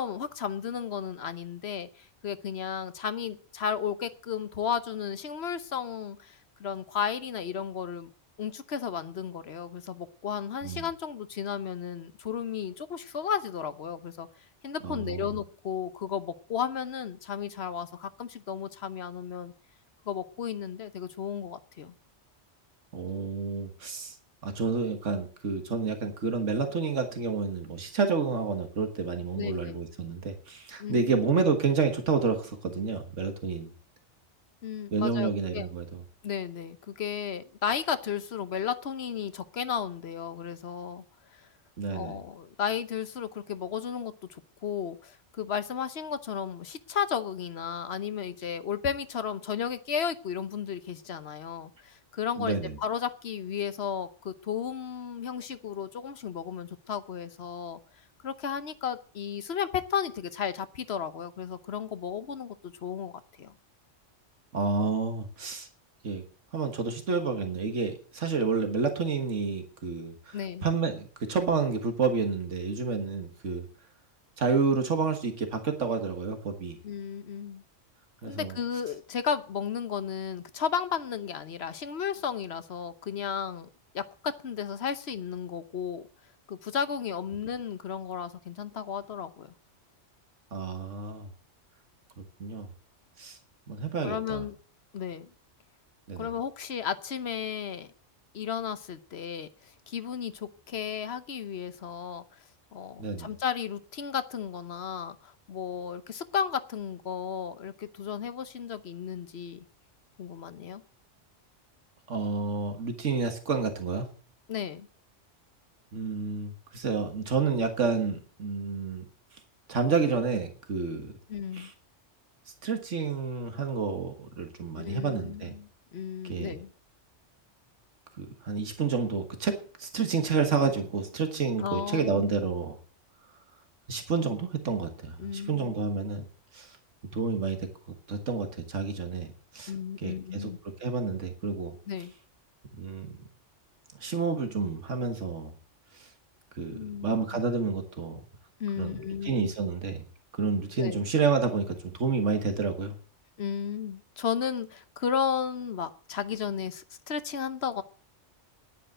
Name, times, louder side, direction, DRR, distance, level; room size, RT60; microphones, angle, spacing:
voice 1, 0.0-8.1 8.4-14.3 14.6-19.5 20.1-21.9 29.3-29.8 30.8-31.2 34.6-35.7 36.2-41.0 41.4-41.5 41.9-57.8 58.2-63.1 63.4-63.5 70.3-70.7 76.8-77.6 78.3-83.7 83.9-86.1 86.5-89.5 94.0-94.5 94.9-95.3 96.2-97.9 98.3-99.5 99.9-102.2 102.7-109.6 110.2-110.8 114.5-114.9 121.3-121.7 124.8-126.7 131.6-132.4 135.2-135.9 139.7-140.6 141.9-142.1 146.7-147.3 148.6-149.5 150.8-151.0 153.4-157.8, left 7 dB, 60° left, 13 dB, 1.1 m, -34 dB
voice 2, 14.8-15.4 22.9-24.2 24.4-33.7 34.9-36.0 41.8-42.2 52.4-52.7 64.5-65.7 66.0-66.2 66.5-73.7 74.4-76.8 78.2-78.6 90.5-91.3 92.4-92.7 93.2-93.4 93.7-94.5 96.1-96.3 103.0-103.3 112.1-114.1 115.9-119.0 119.7-121.1 121.5-121.7 122.6-125.5 126.2-126.5 128.2-132.8 133.9-136.2 136.5-136.8 137.1-139.7 140.0-141.7 142.8-143.2 144.0-145.5 145.9-146.1 146.6-148.2 148.8-149.0 149.2-150.1 150.4-152.9, right 5 dB, 85° right, 6 dB, 1.8 m, -29 dB
10.5 x 9.0 x 7.7 m, 0.42 s
omnidirectional pair, 1.2 m